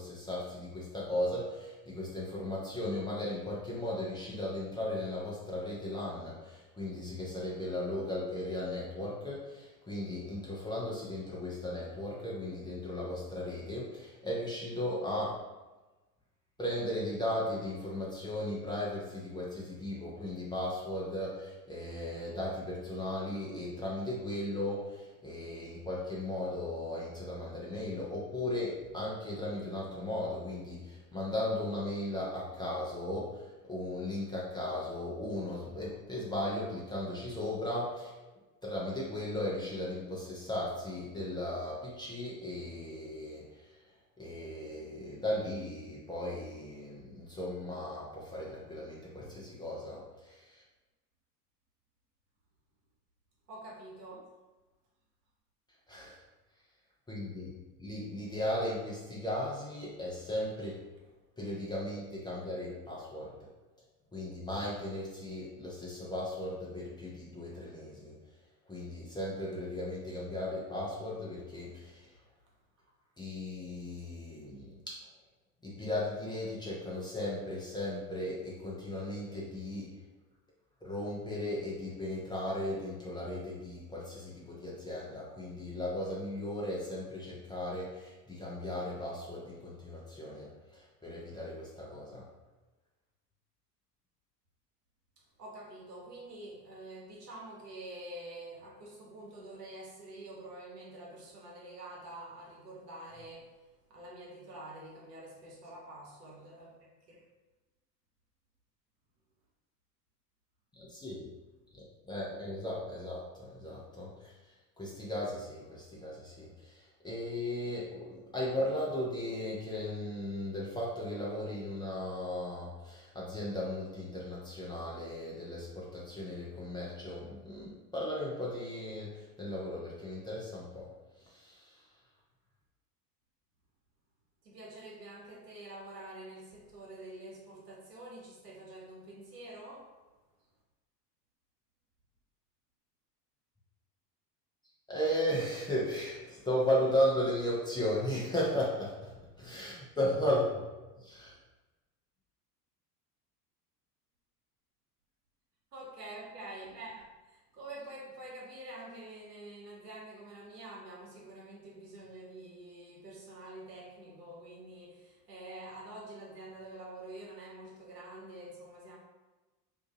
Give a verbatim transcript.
possessarsi di questa cosa, di questa informazione, o magari in qualche modo è riuscito ad entrare nella vostra rete LAN, quindi che sarebbe la Local Area Network, quindi intrufolandosi dentro questa network, quindi dentro la vostra rete, è riuscito a prendere dei dati, di informazioni privacy di qualsiasi tipo, quindi password, eh, dati personali, e tramite quello eh, in qualche modo ha iniziato a mandare mail, oppure anche tramite un altro modo, quindi mandando una mail a caso, un link a caso, uno per sbaglio, cliccandoci sopra, tramite quello è riuscito ad impossessarsi del P C e, e da lì poi insomma può fare tranquillamente qualsiasi cosa. Ho capito. Quindi l'ideale in questi casi è sempre periodicamente cambiare il password, quindi mai tenersi lo stesso password per più di due o tre mesi, quindi sempre periodicamente cambiare il password, perché i, i pirati di reti cercano sempre e sempre e continuamente di rompere e di penetrare dentro la rete di qualsiasi tipo di azienda, quindi la cosa migliore è sempre cercare di cambiare password in continuazione per evitare questa cosa. Ho capito, quindi eh, diciamo che a questo punto dovrei essere io probabilmente la persona delegata a ricordare alla mia titolare di cambiare spesso la password, perché Eh, sì, eh, esatto, esatto, esatto. Questi casi sì, questi casi sì. E hai parlato di- che- del fatto che lavori in una azienda multi-internazionale dell'esportazione e del commercio. Mm, Parlami un po' di- del lavoro perché mi interessa un po'. ti piacerebbe anche a te lavorare nel settore delle esportazioni? Ci stai facendo un pensiero? Eh, sto valutando le mie opzioni. Ok, ok, beh, come puoi, puoi capire anche in, in aziende come la mia abbiamo sicuramente bisogno di personale tecnico, quindi eh, ad oggi l'azienda dove lavoro io non è molto grande, insomma siamo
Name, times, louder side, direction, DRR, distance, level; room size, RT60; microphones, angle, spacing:
voice 1, 0.0-15.4 16.6-38.1 38.6-43.8 44.2-50.6 55.9-56.2 57.1-60.8 61.4-63.3 64.1-68.2 68.7-72.1 73.2-75.0 75.6-79.9 80.8-92.3 110.8-111.3 111.7-114.3 114.8-130.9 131.3-131.7 144.9-150.7 150.9-151.3, left 1 dB, 10° left, -5 dB, 0.7 m, -36 dB
voice 2, 53.5-54.3 71.9-72.0 95.2-103.6 103.9-107.2 134.4-139.9 155.7-169.0, right 1 dB, 70° right, -3 dB, 1.1 m, -47 dB
2.7 x 2.5 x 3.7 m, 1.2 s
figure-of-eight pair, 80°, 49 cm